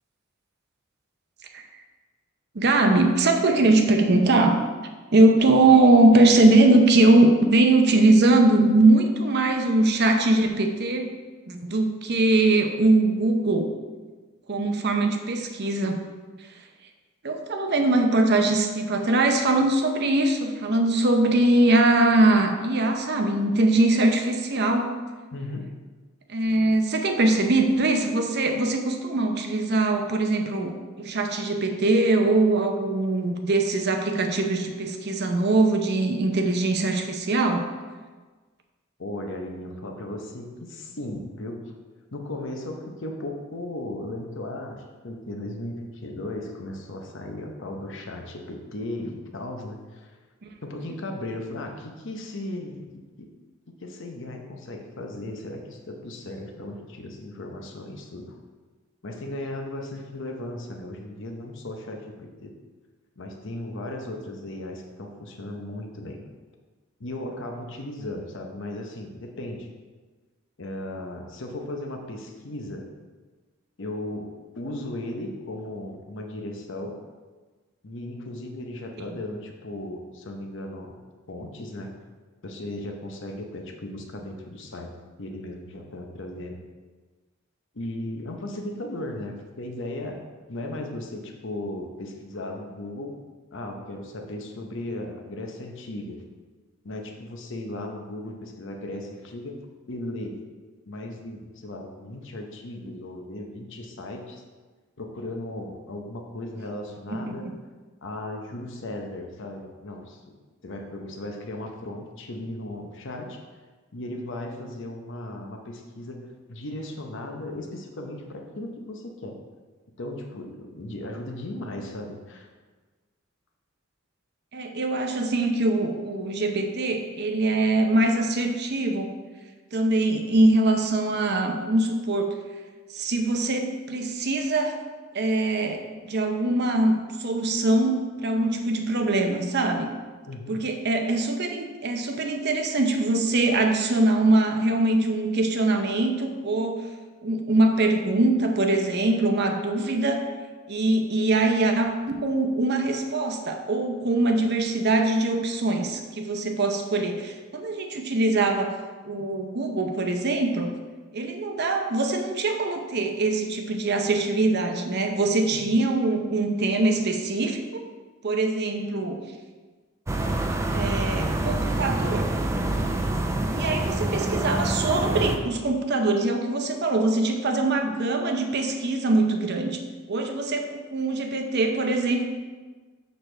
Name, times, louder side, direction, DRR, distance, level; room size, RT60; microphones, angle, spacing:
voice 1, 2.5-4.6 5.1-11.0 11.5-13.7 14.5-16.0 17.2-24.9 26.3-37.6 107.1-107.5 124.5-129.1 129.7-132.3 132.9-134.7 135.1-136.9 137.2-139.9 140.5-146.8 147.2-150.2 150.7-158.7 159.0-160.7 161.1-167.8 168.2-169.2 170.7-172.3 173.6-179.8 180.1-182.2, right 2 dB, 50° right, 4 dB, 0.7 m, -22 dB
voice 2, 25.3-25.7 39.0-41.7 42.1-50.1 50.6-52.8 53.2-53.3 53.8-58.4 59.0-62.5 63.2-66.2 67.0-69.7 70.6-72.9 73.8-77.0 77.8-81.0 81.3-81.9 82.4-84.9 85.2-86.6 87.7-90.2 90.5-93.2 93.5-96.2 96.8-99.6 99.9-100.4 100.9-104.4 105.0-107.5 108.0-110.2 110.6-113.4 113.9-119.4 120.0-122.5 140.3-140.6 165.5-165.6, left 1 dB, 60° left, 3 dB, 0.8 m, -36 dB
sound 1, 170.1-175.4, right 1 dB, 15° right, 0.4 m, -26 dB
6.7 x 6.2 x 3.3 m, 1.4 s
head